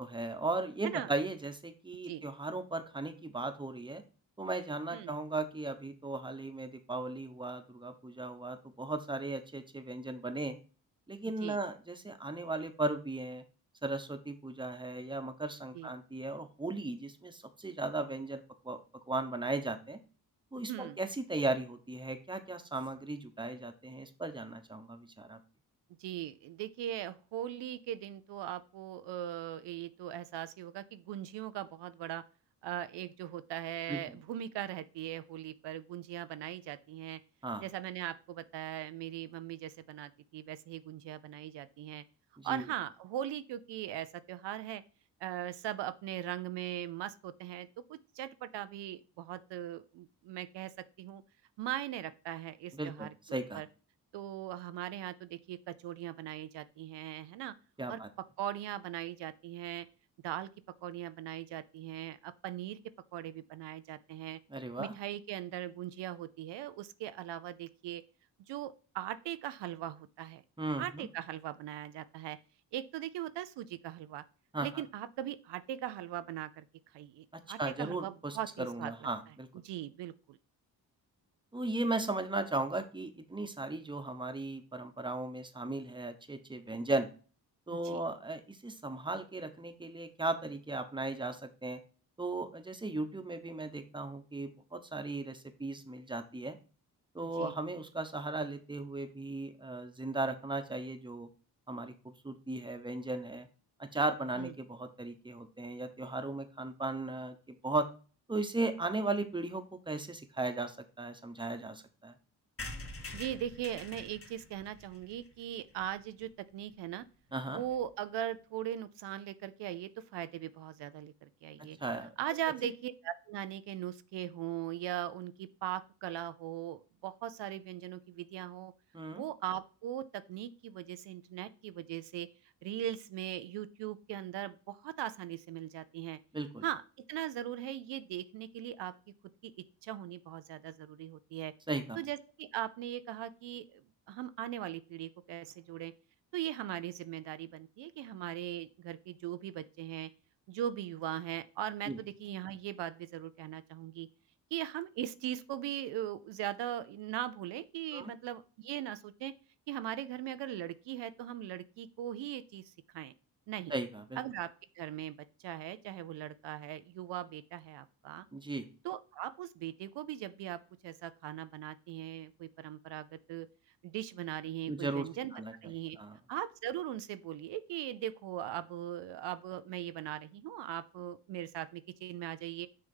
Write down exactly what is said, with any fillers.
तो है और ये है ना? बताइए जैसे कि जी। त्योहारों पर खाने की बात हो रही है, तो मैं जानना हुँ। चाहूँगा कि अभी तो हाल ही में दीपावली हुआ, दुर्गा पूजा हुआ, तो बहुत सारे अच्छे-अच्छे व्यंजन बने। लेकिन जी, जैसे आने वाले पर्व भी हैं, सरस्वती पूजा है या मकर जी। संक्रांति है और होली जिसमें सबसे ज़्यादा व्यंजन पकवा पकवान बनाए जाते हैं, तो इस पर हुँ। कैसी तैयारी होती है? क्या-क्या सामग्री जुटाए जाते हैं? इस पर जानना चाहूँगा विचार आपके। जी, देखिए होली के दिन तो आपको अ, ये तो एहसास ही होगा कि गुंजियों का बहुत बड़ा अ, एक जो होता है बिल्कुल। भूमिका रहती है होली पर, गुंजियाँ बनाई जाती हैं। हाँ, जैसा मैंने आपको बताया मेरी मम्मी जैसे बनाती थी वैसे ही गुंजियाँ बनाई जाती हैं। और जी, हाँ, होली क्योंकि ऐसा त्योहार है अ, सब अपने रंग में मस्त होते हैं तो कुछ चटपटा भी बहुत अ, मैं कह सकती हूँ मायने रखता है इस बिल्कुल, त्योहार के सही कहा। ऊपर। तो हमारे यहाँ तो देखिए कचौड़ियाँ बनाई जाती हैं, है ना? क्या और बात है! पकौड़ियाँ बनाई जाती हैं, दाल की पकौड़ियाँ बनाई जाती हैं, अ, पनीर के पकौड़े भी बनाए जाते हैं, अरे वाह! मिठाई के अंदर गुंजिया होती है, उसके अलावा देखिए जो आटे का हलवा होता है, हुँ, आटे हुँ। का हलवा बनाया जाता है। एक तो देखिए होता है सूजी का हलवा, हाँ, लेकिन हाँ। आप कभी आटे का हलवा बना कर के खाइए, अच्छा, आटे का ज़रूर हलवा कोशिश बहुत ही करूँगा। स्वाद हाँ, लगता है। बिल्कुल। जी, बिल्कुल। तो ये मैं समझना चाहूँगा कि इतनी सारी जो हमारी परंपराओं में शामिल है अच्छे-अच्छे व्यंजन, तो जी। अ, इसे सँभाल के रखने के लिए क्या तरीके अपनाए जा सकते हैं? तो जैसे यूट्यूब में भी मैं देखता हूँ कि बहुत सारी रेसिपीज़ मिल जाती है, तो जी। हमें उसका सहारा लेते हुए भी अ, ज़िंदा रखना चाहिए जो हमारी खूबसूरती है, व्यंजन है। अचार बनाने हुँ। के बहुत तरीके होते हैं या त्योहारों में खान-पान के बहुत तो इसे आने वाली पीढ़ियों को कैसे सिखाया जा सकता है, समझाया जा सकता है? जी, देखिए मैं एक चीज़ कहना चाहूँगी कि आज जो तकनीक है ना, हाँ, हाँ। वो अगर थोड़े नुकसान लेकर के आई है, तो फ़ायदे भी बहुत ज़्यादा लेकर के आई है। अच्छा, वो आज आप कैसे? देखिए दादी-नानी के नुस्खे हों या उनकी पाक कला हो, बहुत सारे व्यंजनों की विधियाँ हों, हुँ, वो आपको तकनीक की वजह से, इंटरनेट की वजह से, रील्स में, यूट्यूब के अंदर बहुत आसानी से मिल जाती हैं। बिल्कुल, हाँ, इतना ज़रूर है ये देखने के लिए आपकी खुद की इच्छा होनी बहुत ज़्यादा ज़रूरी होती है। सही तो कहा। जैसे कि आपने ये कहा कि हम आने वाली पीढ़ी को कैसे जोड़ें, तो ये हमारी ज़िम्मेदारी बनती है कि हमारे घर के जो भी बच्चे हैं, जो भी युवा हैं और मैं तो जी, देखिए यहाँ ये बात भी ज़रूर कहना चाहूँगी कि हम इस चीज़ को भी अ, ज़्यादा ना भूलें कि हुँ, मतलब ये ना सोचें कि हमारे घर में अगर लड़की है, तो हम लड़की को ही ये चीज़ सिखाएँ। नहीं, सही कहा, बिल्कुल। अगर आपके घर में बच्चा है, चाहे वो लड़का है, युवा बेटा है आपका जी, तो आप उस बेटे को भी जब भी आप कुछ ऐसा खाना बनाती हैं, कोई परंपरागत डिश बना रही हैं, कोई ज़रूर व्यंजन सिखाना बना रही हैं, चाहिए। हाँ, आप ज़रूर उनसे बोलिए कि देखो अब अब मैं ये बना रही हूँ, आप मेरे साथ में किचन में आ जाइए।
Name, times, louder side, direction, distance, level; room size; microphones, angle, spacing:
voice 1, 0.0-4.0 4.4-10.6 11.1-13.4 13.8-18.8 19.1-20.0 20.5-25.4 33.9-34.0 37.4-37.6 42.4-42.6 52.7-53.6 57.8-58.1 64.5-64.9 70.6-71.1 74.5-74.8 77.6-79.5 81.5-87.1 87.7-91.8 92.2-96.6 97.1-101.3 101.7-103.5 103.8-107.3 107.6-107.9 108.3-112.1 117.3-117.6 121.6-122.1 128.9-129.2 136.3-136.6 141.7-142.0 151.9-152.0 157.9-158.1 163.7-164.2 168.3-168.7 174.7-175.0 175.3-175.5 176.0-176.2, right 2 dB, 10° right, 1.0 m, -37 dB
voice 2, 20.7-21.0 26.0-32.2 32.6-37.2 37.6-42.0 42.4-44.8 45.2-50.7 51.0-51.2 51.6-53.7 54.1-57.5 57.9-58.0 58.4-59.9 60.2-60.5 60.8-62.8 63.1-64.4 64.8-68.0 68.5-70.4 70.8-72.4 72.7-74.2 74.6-76.6 76.9-78.9 79.6-80.4 87.7-88.0 97.2-97.5 104.4-104.5 113.1-117.0 117.5-121.8 122.2-128.7 129.1-132.3 132.6-136.2 136.6-136.8 137.1-138.9 139.4-139.5 139.8-141.5 142.0-145.9 146.3-150.1 150.5-154.1 154.5-159.3 159.7-163.1 163.5-163.7 164.2-164.5 164.8-165.2 165.4-168.3 168.8-173.5 173.8-175.3 175.6-176.0 176.3-182.7, right 12 dB, 85° right, 0.5 m, -40 dB
sound 1, 112.6-116.3 116.7-116.8 117.0-117.1 117.3-117.4 117.6-117.8, left 2 dB, 35° left, 1.6 m, -46 dB
6.5 x 3.4 x 5.4 m
cardioid pair, 80°, 40 cm